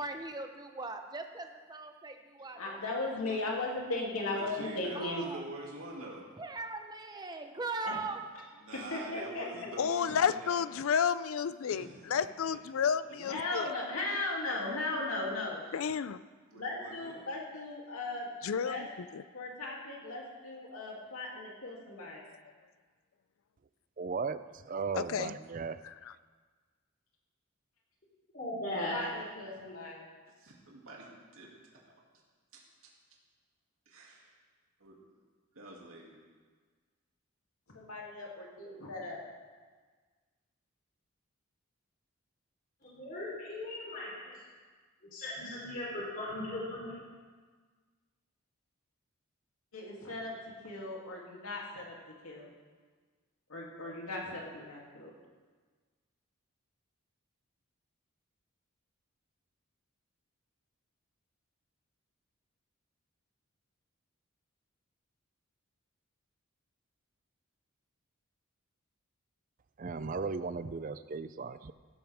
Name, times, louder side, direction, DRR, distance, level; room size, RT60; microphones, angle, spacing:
voice 1, 0.0-2.8 3.3-3.4 4.9-5.5 6.4-8.3, right 3 dB, 20° right, 6 dB, 0.8 m, -40 dB
voice 2, 2.5-5.3 7.8-8.0 8.9-9.5 13.2-15.6 16.5-18.9 19.3-22.2 28.9-30.0 37.7-39.2 49.7-50.3 50.6-52.0 52.2-52.5 53.5-55.1, left 2 dB, 90° left, -2 dB, 2.8 m, -37 dB
voice 3, 4.3-6.2 8.6-10.9 11.7-12.3 12.5-12.6 15.7-15.8 16.5-17.3 30.4-31.1 31.3-31.8 32.5-32.6 33.9-34.4 34.8-35.0 35.5-36.2, right 1 dB, 80° right, -3 dB, 2.5 m, -46 dB
voice 4, 9.8-13.7 15.7-16.2 18.4-18.9 19.1-19.2 24.9-25.3 25.8-26.1, left 7 dB, 70° left, 15 dB, 0.4 m, -31 dB
voice 5, 24.0-25.8 69.8-71.7, right 4 dB, 40° right, 14 dB, 0.4 m, -36 dB
voice 6, 28.3-29.0 42.8-44.4 45.1-47.0, left 1 dB, 40° left, -7 dB, 3.7 m, -38 dB
16.5 x 12.0 x 3.6 m, 1.5 s
head